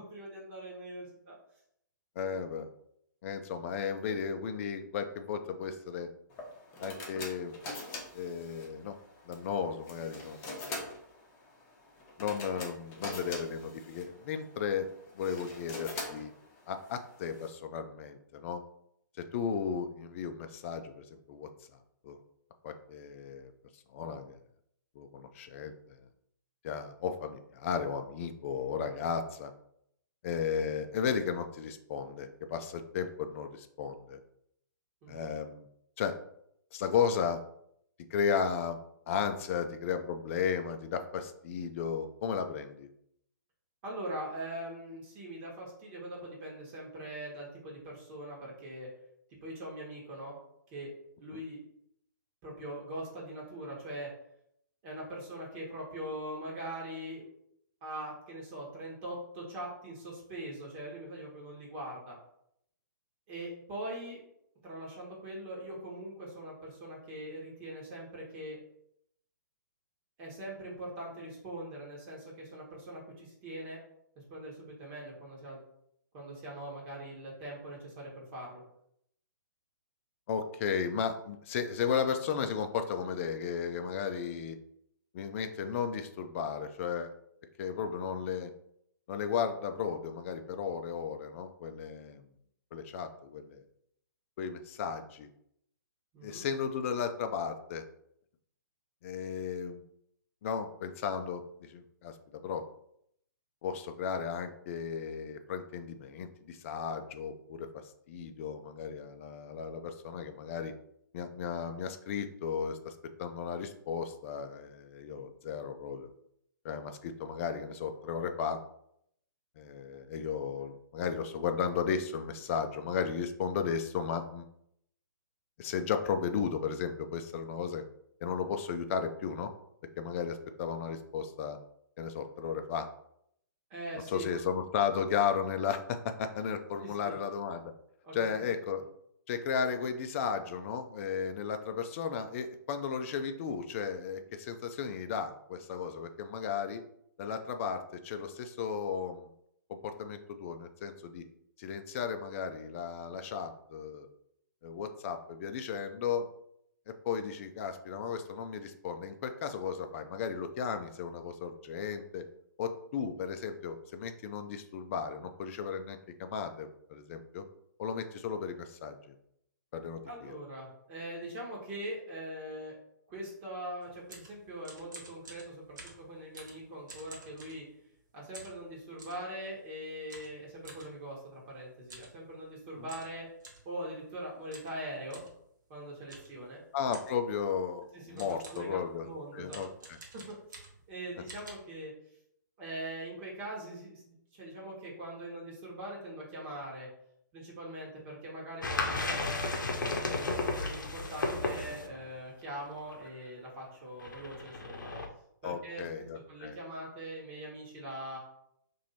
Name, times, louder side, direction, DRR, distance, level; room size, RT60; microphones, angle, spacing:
voice 1, 0.1-1.4 35.0-35.3 43.8-48.9 49.4-50.4 50.7-50.9 51.2-51.6 52.4-54.1 54.8-57.2 57.8-62.2 63.3-64.2 64.6-68.6 70.2-73.8 74.1-75.6 76.1-78.6 96.1-96.5 133.7-134.3 136.8-137.2 138.0-138.1 170.0-172.8 173.1-177.6 178.1-183.3 183.6-185.2 185.7-186.6 187.9-189.6 190.1-191.9 192.6-196.9 197.3-204.9 205.4-205.9 206.3-208.2, right 1 dB, 35° right, -3 dB, 1.3 m, -42 dB
voice 2, 2.2-2.7 3.2-6.1 6.8-7.5 8.1-8.9 9.3-10.7 12.2-14.9 15.2-16.3 16.7-18.6 19.2-21.5 22.0-22.2 22.6-23.5 23.9-24.4 25.0-25.7 26.6-29.5 30.2-34.2 35.1-35.7 36.0-36.1 36.7-37.4 38.1-38.8 39.1-42.9 80.3-84.6 85.1-87.1 87.6-88.5 89.1-92.2 92.7-93.6 94.4-95.3 96.2-97.9 99.0-99.8 100.4-102.6 103.6-107.7 108.1-110.7 111.1-116.1 116.6-118.6 119.6-124.4 125.6-127.8 128.2-129.5 130.0-131.6 132.0-132.9 134.1-137.7 138.1-138.8 139.3-146.8 147.2-149.3 149.7-151.2 151.6-154.1 154.6-156.3 156.9-162.2 162.6-167.4 167.8-169.1 169.7-170.3 182.8-182.9 186.7-189.7 205.4-206.6, left 7 dB, 40° left, 7 dB, 0.4 m, -34 dB
sound 1, 6.3-17.5, left 2 dB, 20° left, 0.8 m, -44 dB
sound 2, 173.8-178.0 178.3-179.2 180.1-180.9 181.8-182.1 182.4-182.5 182.9-183.7 184.5-184.8 185.1-185.4 186.1-186.4 186.9-187.2 187.8-187.9 188.2-188.7 189.5-190.9 191.3-191.5, right 3 dB, 65° right, 1.2 m, -50 dB
sound 3, 198.6-202.1 202.5-202.6 202.9-203.1 203.5-203.6 204.0-205.1, left 3 dB, 75° left, 0.7 m, -33 dB
2.9 x 2.7 x 4.1 m, 0.73 s
figure-of-eight pair, 125°, 11 cm